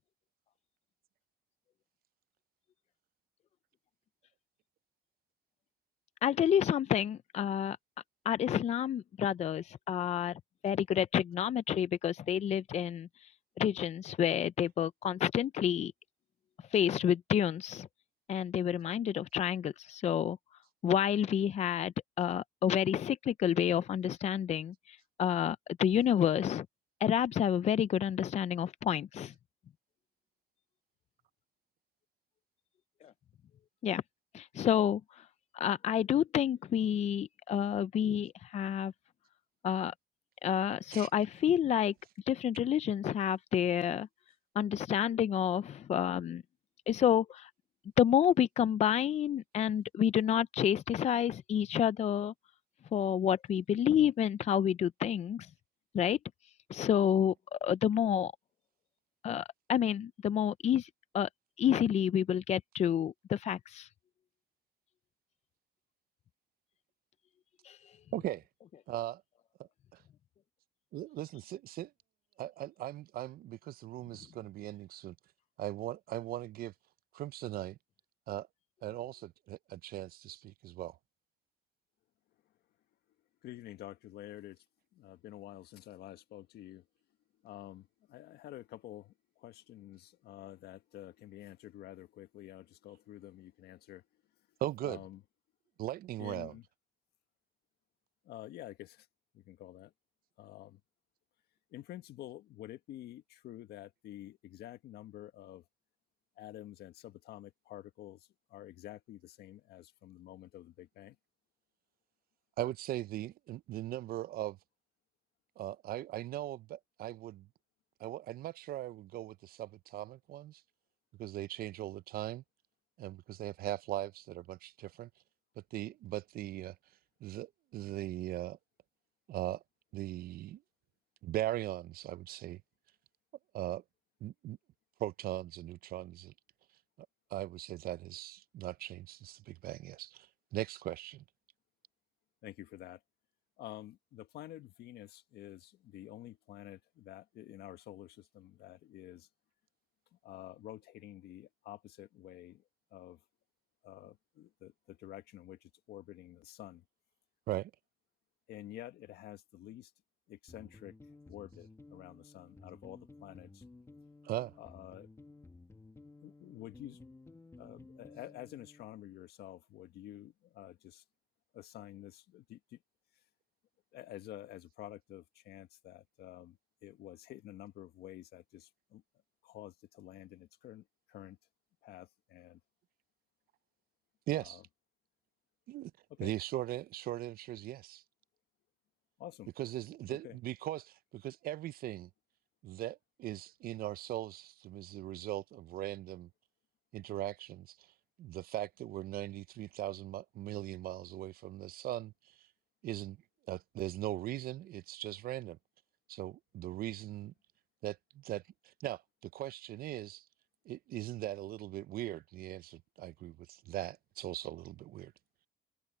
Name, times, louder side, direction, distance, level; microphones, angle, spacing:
voice 1, 6.2-7.8 8.2-13.3 13.6-15.9 16.7-17.9 18.3-20.4 20.8-26.7 27.0-29.3 33.8-34.0 34.3-35.3 35.5-38.9 39.6-39.9 40.4-41.9 42.3-44.1 44.6-46.4 46.9-47.5 48.0-52.3 52.9-55.5 55.9-56.2 56.7-58.3 59.2-60.9 61.1-61.3 61.6-63.9 67.6-67.8, left 9 dB, 40° left, 0.5 m, -29 dB
voice 2, 68.1-68.4 68.9-69.2 70.9-71.9 72.4-75.2 75.6-76.7 77.1-77.8 78.3-78.5 78.8-81.0 94.6-95.0 95.8-96.5 112.6-114.6 115.6-117.5 118.0-120.6 121.2-122.4 123.0-125.1 125.7-126.8 127.2-128.6 129.3-129.6 129.9-130.6 131.2-132.6 133.5-133.8 134.2-134.6 135.0-136.3 137.3-141.2 157.5-157.7 164.2-164.6 184.3-184.6 185.7-185.9 186.2-188.0 189.6-192.1 192.6-196.3 196.9-197.9 198.2-202.3 202.8-203.2 203.5-205.6 206.1-207.3 207.8-210.2 210.7-215.1, right 14 dB, 60° right, 0.5 m, -39 dB
voice 3, 83.4-84.7 84.9-86.9 87.4-94.1 94.8-95.2 96.2-96.7 98.2-99.1 99.3-99.9 100.4-100.8 101.7-105.7 106.4-111.2 142.4-143.0 143.6-149.3 150.1-152.6 152.9-153.2 153.8-156.8 158.5-159.9 160.3-161.0 161.3-163.6 164.6-165.1 166.2-167.0 167.6-171.0 171.5-172.8 173.9-179.0 179.4-181.4 181.8-182.6 184.3-184.6 186.1-186.3 189.2-189.5 190.1-190.4, left 13 dB, 75° left, 1.6 m, -49 dB
sound 1, 160.5-168.9, left 3 dB, 15° left, 1.7 m, -56 dB
cardioid pair, 110°, 17 cm